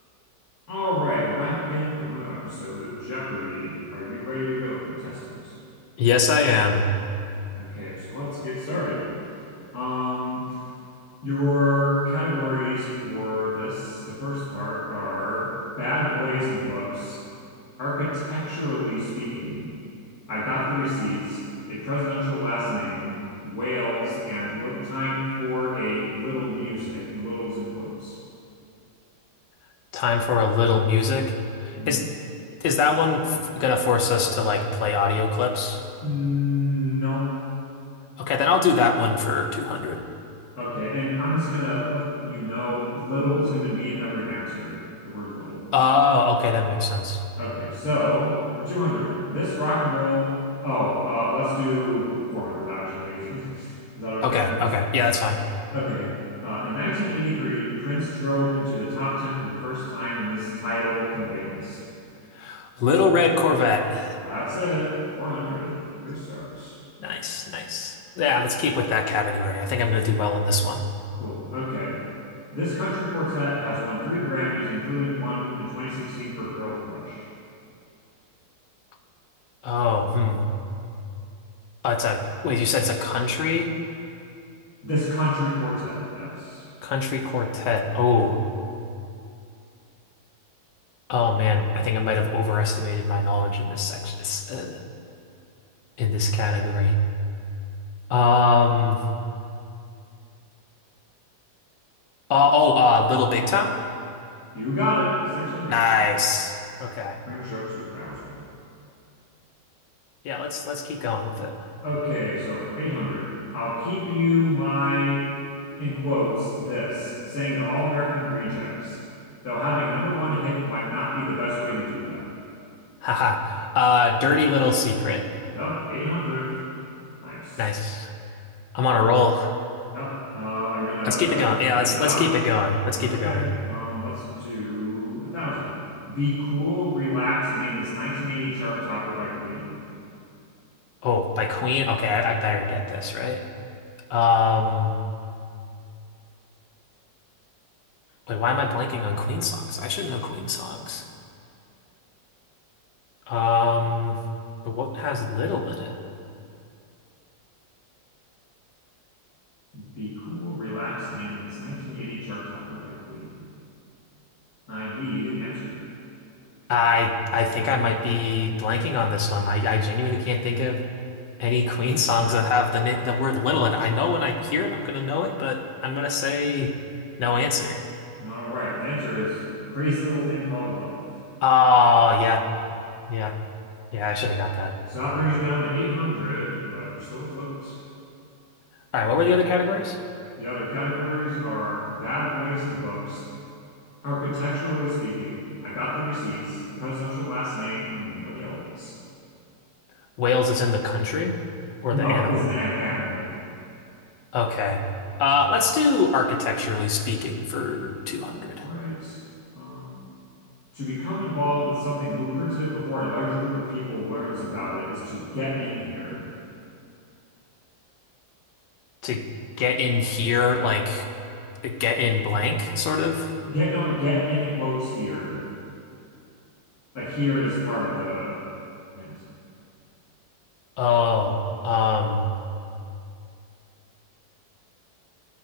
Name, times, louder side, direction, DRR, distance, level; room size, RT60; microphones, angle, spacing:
voice 1, 0.7-5.6 7.6-9.1 9.7-10.6 11.2-17.2 17.8-19.7 20.3-21.4 21.7-28.2 31.8-32.1 36.0-37.3 40.6-45.6 47.4-50.4 50.6-54.5 55.7-56.1 56.4-61.8 64.2-66.8 71.1-72.0 72.5-77.3 84.8-86.6 104.5-105.9 107.3-108.4 111.8-115.2 115.8-119.0 119.4-122.3 125.5-126.6 127.2-127.6 129.9-131.4 131.7-132.3 133.0-135.7 136.1-139.8 159.7-163.5 164.7-165.8 178.2-179.4 179.7-181.0 184.9-187.8 190.4-193.2 194.0-198.9 201.9-203.3 208.2-209.2 209.5-210.0 210.7-216.3 223.4-225.4 226.9-228.4 228.9-229.2, left 1 dB, 55° left, -9 dB, 2.0 m, -28 dB
voice 2, 6.0-6.9 29.9-31.3 31.6-32.0 32.6-35.8 38.2-40.0 45.7-47.2 54.2-55.4 62.3-64.2 67.0-70.8 79.6-80.5 81.8-83.7 86.8-88.4 91.1-94.8 96.0-97.0 98.1-99.0 102.3-103.8 105.7-107.2 110.2-111.5 123.0-125.3 127.6-128.1 128.7-129.6 131.0-133.5 141.0-143.4 144.1-145.0 148.3-151.1 153.3-154.2 154.6-155.9 166.7-170.8 171.4-176.7 177.2-177.8 181.4-182.5 183.1-183.4 183.9-184.7 188.9-190.0 200.2-201.4 201.8-202.4 204.3-204.8 205.2-208.7 219.0-219.2 219.6-221.1 221.6-223.3 230.8-232.3, left 5 dB, 80° left, 5 dB, 1.3 m, -23 dB
17.0 x 5.8 x 2.6 m, 2.5 s
omnidirectional pair, 1.9 m